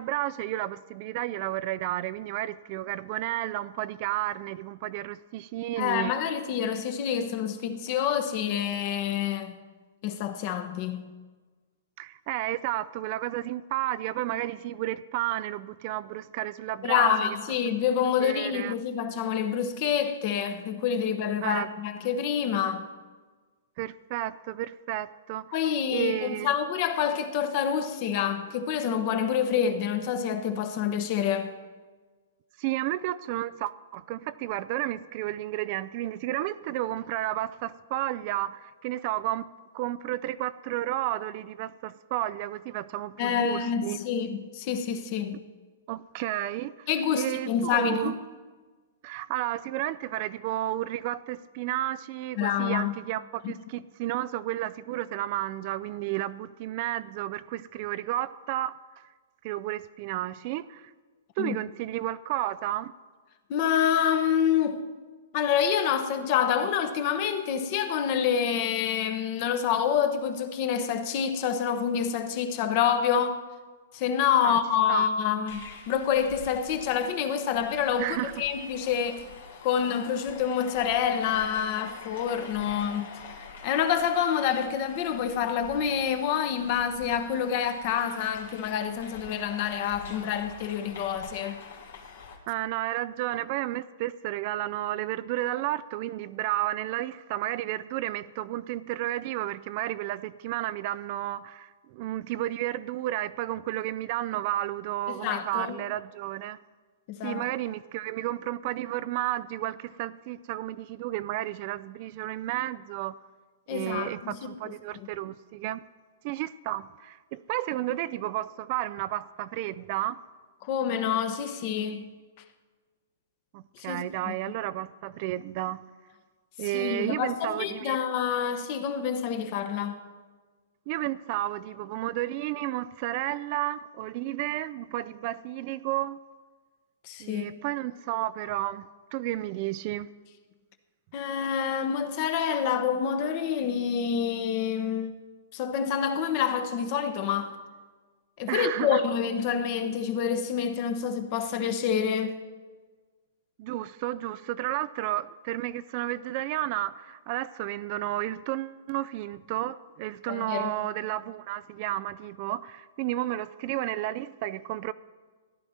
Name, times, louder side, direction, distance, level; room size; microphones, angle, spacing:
voice 1, 0.0-6.1 12.0-17.3 18.2-18.7 21.4-21.7 23.8-25.5 25.9-26.5 32.6-39.5 39.7-44.0 45.9-46.9 47.1-48.1 49.0-58.7 59.4-60.9 61.4-62.9 74.4-74.6 74.9-75.0 78.0-78.3 92.5-106.6 107.2-113.2 113.7-115.8 116.2-120.2 123.5-125.8 126.6-128.0 130.9-136.2 137.2-140.1 148.5-149.0 153.6-164.9, right 15 dB, 45° right, 0.4 m, -32 dB
voice 2, 5.8-9.6 10.0-11.1 16.8-22.9 25.5-31.5 43.2-45.4 46.9-48.2 52.4-52.9 53.4-53.5 61.4-61.6 63.5-64.8 65.3-73.4 73.9-79.3 79.6-83.1 83.6-91.6 105.1-105.8 107.1-107.4 113.7-114.7 120.6-122.0 123.8-124.3 126.7-130.0 137.0-137.5 141.1-145.1 145.5-147.5 148.4-152.4 160.3-160.7, left 8 dB, 45° left, 1.0 m, -27 dB
sound 1, 75.5-92.4, left 5 dB, 75° left, 2.2 m, -46 dB
14.5 x 10.5 x 4.4 m
hypercardioid pair, 145°, 0 cm